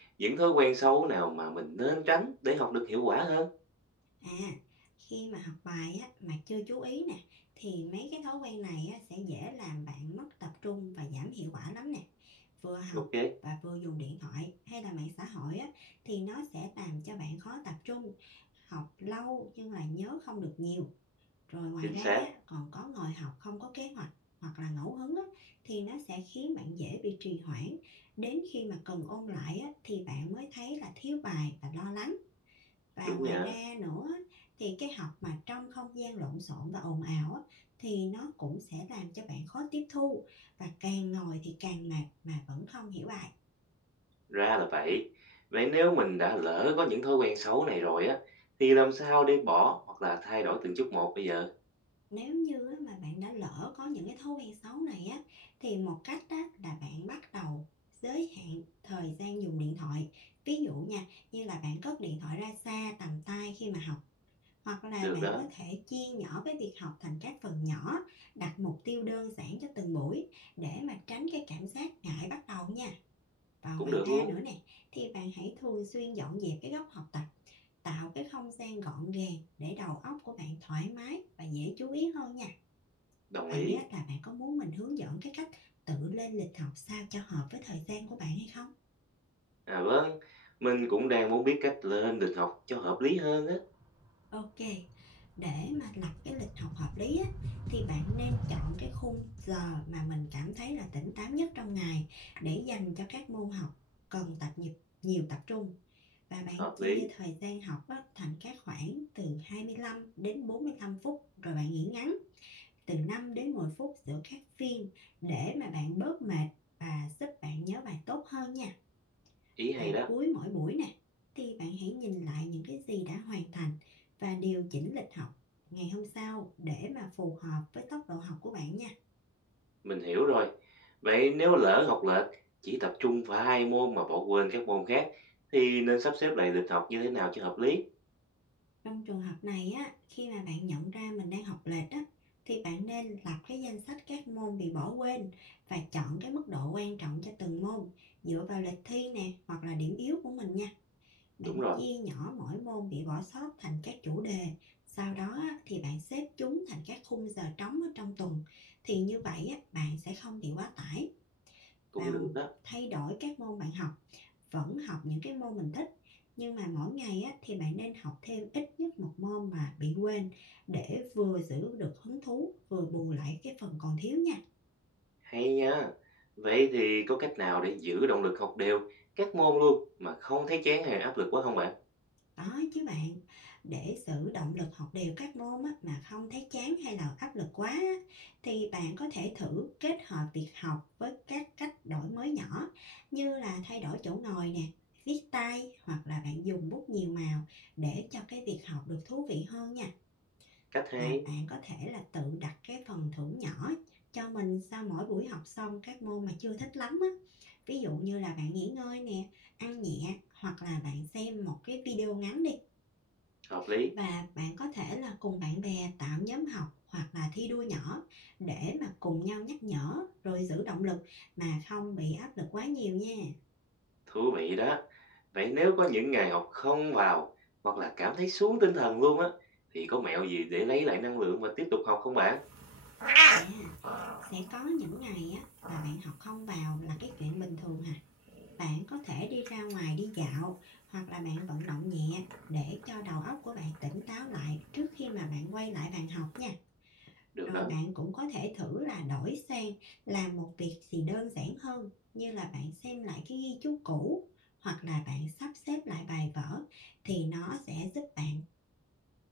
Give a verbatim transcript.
Những thói quen xấu nào mà mình nên tránh để học được hiệu quả hơn? À, khi mà học bài á, mà chưa chú ý nè, thì mấy cái thói quen này á, sẽ dễ làm bạn mất tập trung và giảm hiệu quả lắm nè. Vừa học Ok, và vừa dùng điện thoại hay là mạng xã hội á, thì nó sẽ làm cho bạn khó tập trung, học lâu nhưng là nhớ không được nhiều. Rồi ngoài chính ra xác. á, còn có ngồi học không có kế hoạch hoặc là ngẫu hứng á, thì nó sẽ khiến bạn dễ bị trì hoãn. Đến khi mà cần ôn lại á, thì bạn mới thấy là thiếu bài và lo lắng. Và Đúng ngoài nha. ra nữa á, thì cái học mà trong không gian lộn xộn và ồn ào á, thì nó cũng sẽ làm cho bạn khó tiếp thu và càng ngồi thì càng mệt mà vẫn không hiểu bài. Ra là vậy. Vậy nếu mình đã lỡ có những thói quen xấu này rồi á, thì làm sao để bỏ hoặc là thay đổi từng chút một bây giờ? Nếu như á, mà bạn đã lỡ có những cái thói quen xấu này á, thì một cách á, là bạn bắt đầu giới hạn thời gian dùng điện thoại. Ví dụ nha, như là bạn cất điện thoại ra xa tầm tay khi mà học. Hoặc là Được bạn có đó, thể chia nhỏ cái việc học thành các phần nhỏ, đặt mục tiêu đơn giản cho từng buổi để mà tránh cái cảm giác ngại bắt đầu nha. Và cũng ngoài được ra nữa luôn. nè, thì bạn hãy thường xuyên dọn dẹp cái góc học tập, tạo cái không gian gọn gàng để đầu óc của bạn thoải mái và dễ chú ý hơn nha. Đồng Vậy á, ý. là bạn có muốn mình hướng dẫn cái cách tự lên lịch học sao cho hợp với thời gian của bạn hay không? À vâng, mình cũng đang muốn biết cách lên lịch học cho hợp lý hơn á. Ok, để mà lập cái lịch học hợp lý á, thì bạn nên chọn cái khung giờ mà mình cảm thấy là tỉnh táo nhất trong ngày để dành cho các môn học cần tập nhịp nhiều tập trung. Và bạn Hợp chia lý. thời gian học á, thành các khoảng từ hai mươi lăm đến bốn mươi lăm phút rồi bạn nghỉ ngắn từ năm đến mười phút giữa các phiên để mà bạn bớt mệt và giúp bạn nhớ bài tốt hơn nha. Ý Và hay đó. cuối mỗi buổi nè, thì bạn hãy nhìn lại những cái gì đã hoàn thành và điều chỉnh lịch học ngày hôm sau để mà phù hợp với tốc độ học của bạn nha. Mình hiểu rồi. Vậy nếu lỡ học lệch, chỉ tập trung vài môn mà bỏ quên các môn khác, thì nên sắp xếp lại lịch học như thế nào cho hợp lý? Trong trường hợp này á, khi mà bạn nhận ra mình đang học lệch á, thì bạn nên lập cái danh sách các môn bị bỏ quên và chọn cái mức độ quan trọng cho từng môn dựa vào lịch thi nè hoặc là điểm yếu của mình nha. Bạn Đúng rồi, chia nhỏ mỗi môn bị bỏ sót thành các chủ đề, sau đó á, thì bạn xếp chúng thành các khung giờ trống ở trong tuần. Thì như vậy á, bạn sẽ không bị quá tải. cũng Và được đó. thay đổi các môn bạn học, vẫn học những cái môn mình thích. Nhưng mà mỗi ngày á, thì bạn nên học thêm ít nhất một môn mà bị quên để vừa giữ được hứng thú, vừa bù lại cái phần còn thiếu nha. Hay nha. Vậy thì có cách nào để giữ động lực học đều các môn luôn mà không thấy chán hay áp lực quá không bạn? Đó chứ bạn, để giữ động lực học đều các môn á, mà không thấy chán hay là áp lực quá á, thì bạn có thể thử kết hợp việc học với các cách đổi mới nhỏ như là thay đổi chỗ ngồi nè, viết tay hoặc là bạn dùng bút nhiều màu để cho cái việc học được thú vị hơn nha. Cách Và hay. bạn có thể là tự đặt cái phần thưởng nhỏ cho mình sau mỗi buổi học xong các môn mà chưa thích lắm á. Ví dụ như là bạn nghỉ ngơi nè, ăn nhẹ hoặc là bạn xem một cái video ngắn đi. Hợp lý. Và bạn có thể là cùng bạn bè tạo nhóm học hoặc là thi đua nhỏ để mà cùng nhau nhắc nhở rồi giữ động lực mà không bị áp lực quá nhiều nha. Thú vị đó. Vậy nếu có những ngày học không vào hoặc là cảm thấy xuống tinh thần luôn á, thì có mẹo gì để lấy lại năng lượng và tiếp tục học không bạn? À, sẽ có những ngày á mà bạn học không vào là cái chuyện bình thường hả? Bạn có thể đi ra ngoài đi dạo hoặc là bạn vận động nhẹ để cho đầu óc của bạn tỉnh táo lại trước khi mà bạn quay lại bàn học nha. Được Rồi đó. bạn cũng có thể thử là đổi sang làm một việc gì đơn giản hơn như là bạn xem lại cái ghi chú cũ hoặc là bạn sắp xếp lại bài vở thì nó sẽ giúp bạn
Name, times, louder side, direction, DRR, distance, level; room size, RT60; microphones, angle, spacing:
voice 1, 0.2-3.5 12.9-13.3 21.8-22.2 33.0-33.5 44.3-45.0 45.5-48.1 48.6-51.5 65.0-65.4 73.8-74.3 83.3-83.8 89.7-90.2 90.6-93.6 106.6-107.1 119.6-120.0 129.8-130.5 131.0-132.2 132.6-135.0 135.5-137.8 151.5-151.8 161.9-162.5 175.3-175.9 176.4-178.8 179.2-181.7 200.7-201.2 213.5-213.9 224.1-224.8 225.3-227.2 227.6-229.3 229.7-232.4 247.4-247.7, right 1 dB, 45° right, 2 dB, 0.9 m, -29 dB
voice 2, 4.2-4.6 5.0-13.0 13.4-20.9 21.5-24.1 24.4-32.2 33.0-43.3 52.1-57.6 58.0-64.0 64.6-73.0 73.6-82.5 83.5-88.7 94.3-103.7 104.1-104.7 105.0-105.8 106.3-116.5 116.8-118.7 119.8-120.9 121.4-125.3 125.7-128.9 138.8-142.1 142.5-150.7 151.1-161.1 161.5-161.7 162.0-162.4 162.6-174.4 182.4-194.7 195.1-199.9 200.9-203.8 204.1-212.6 213.6-223.3 233.3-238.0 238.6-246.6 246.9-247.1 247.5-254.2 254.6-258.4, left 2 dB, 80° left, -2 dB, 0.6 m, -38 dB
sound 1, 93.8-94.1 94.4-103.3, right 1 dB, 15° right, 0.5 m, -42 dB
sound 2, 232.3-246.4, right 3 dB, 70° right, 0.7 m, -34 dB
2.9 x 2.7 x 3.6 m, 0.29 s
head